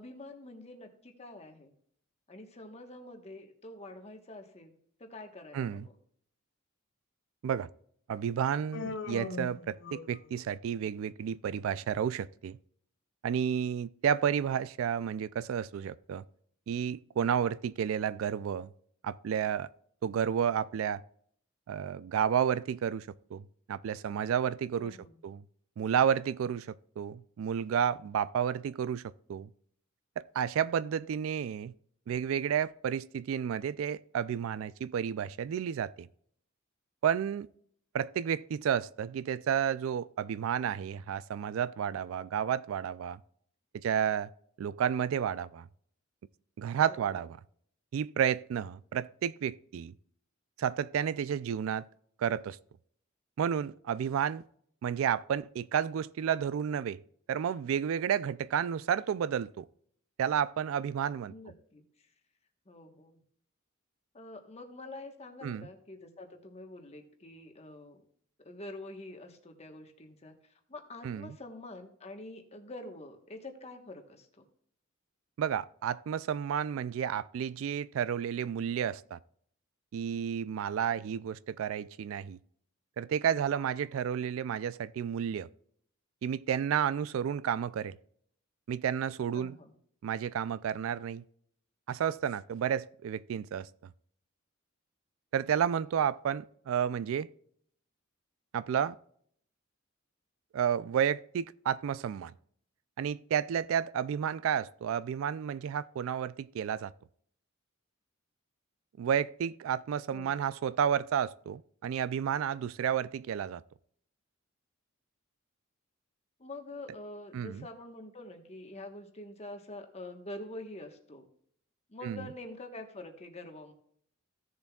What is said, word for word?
अभिमान म्हणजे नक्की काय आहे? आणि समाजामध्ये तो वाढवायचा असेल, तर काय करायचं हं. मग? बघा, अभिमान याचं प्रत्येक व्यक्तीसाठी वेगवेगळी परिभाषा राहू शकते आणि त्या परिभाषा म्हणजे कसं असू शकतं, की कोणावरती केलेला गर्व, आपल्या तो गर्व आपल्या अ, गावावरती करू शकतो, आपल्या समाजावरती करू हं, शकतो, मुलावरती करू शकतो, मुलगा बापावरती करू शकतो. तर अशा पद्धतीने वेगवेगळ्या परिस्थितींमध्ये ते अभिमानाची परिभाषा दिली जाते. पण प्रत्येक व्यक्तीचं असतं, की त्याचा जो अभिमान आहे, हा समाजात वाढावा, गावात वाढावा, त्याच्या लोकांमध्ये वाढावा, घरात बरोबर. वाढावा. ही प्रयत्न प्रत्येक व्यक्ती सातत्याने त्याच्या जीवनात करत असतो. म्हणून अभिमान म्हणजे आपण एकाच गोष्टीला धरून नव्हे, तर मग वेगवेगळ्या घटकांनुसार तो बदलतो. त्याला आपण अभिमान म्हणतो. नक्कीच. हो, हो. अ, मग मला हे सांगाल हं, का, की जसं आता तुम्ही बोललेत, की अ, गर्वही असतो त्या गोष्टींचा. मग हं. आत्मसन्मान आणि गर्व याच्यात काय फरक असतो? बघा, आत्मसन्मान म्हणजे आपले जे ठरवलेले मूल्य असतात, की मला ही गोष्ट करायची नाही. तर ते काय झालं माझे ठरवलेले माझ्यासाठी मूल्य, की मी त्यांना अनुसरून कामं करेल. मी त्यांना हां, सोडून हां. माझे कामं करणार नाही. असं असतं ना, क- बऱ्याच व्यक्तींचं असतं. तर त्याला म्हणतो आपण अ, म्हणजे आपला अ, वैयक्तिक आत्मसन्मान आणि त्यातल्या त्यात अभिमान काय असतो? अभिमान म्हणजे हा कोणावरती केला जातो. वैयक्तिक आत्मसन्मान हा बरोबर. स्वतःवरचा असतो आणि अभिमान हा दुसऱ्यावरती केला जातो. मग तर अ, जसं हं, आपण म्हणतो ना, की ह्या गोष्टींचा असा अ, गर्वही असतो. मग अ, हं. नेमका काय फरक आहे गर्वामध्ये?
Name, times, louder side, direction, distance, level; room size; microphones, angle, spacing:
voice 1, 0.0-1.7 2.3-4.7 5.0-5.9 24.8-25.2 46.9-47.2 61.3-61.8 62.7-63.2 64.1-68.0 68.4-74.5 89.3-89.7 110.1-110.4 116.4-121.3 121.9-123.7, left 2 dB, 30° left, 1.2 m, -46 dB
voice 2, 5.5-5.9 7.4-7.7 8.1-12.6 13.2-16.2 16.7-18.7 19.0-19.7 20.0-21.0 21.7-25.0 25.2-25.4 25.8-29.0 29.3-29.5 30.2-31.7 32.1-36.1 37.0-37.5 37.9-43.2 43.7-44.3 44.6-45.7 46.6-47.4 47.9-49.9 50.6-51.9 52.2-52.6 53.4-54.4 54.8-57.0 57.3-59.7 60.2-61.3 65.4-65.7 71.0-71.4 75.4-79.2 79.9-82.4 83.0-85.5 86.2-88.0 88.7-89.6 90.0-91.2 91.9-93.7 95.3-97.3 98.5-99.0 100.5-102.3 103.0-106.9 109.0-113.6 117.3-117.7 122.0-122.3, right 8 dB, 70° right, 0.3 m, -31 dB
Human voice, 8.7-10.4, left 4 dB, 60° left, 0.6 m, -40 dB
15.5 x 7.0 x 2.3 m
head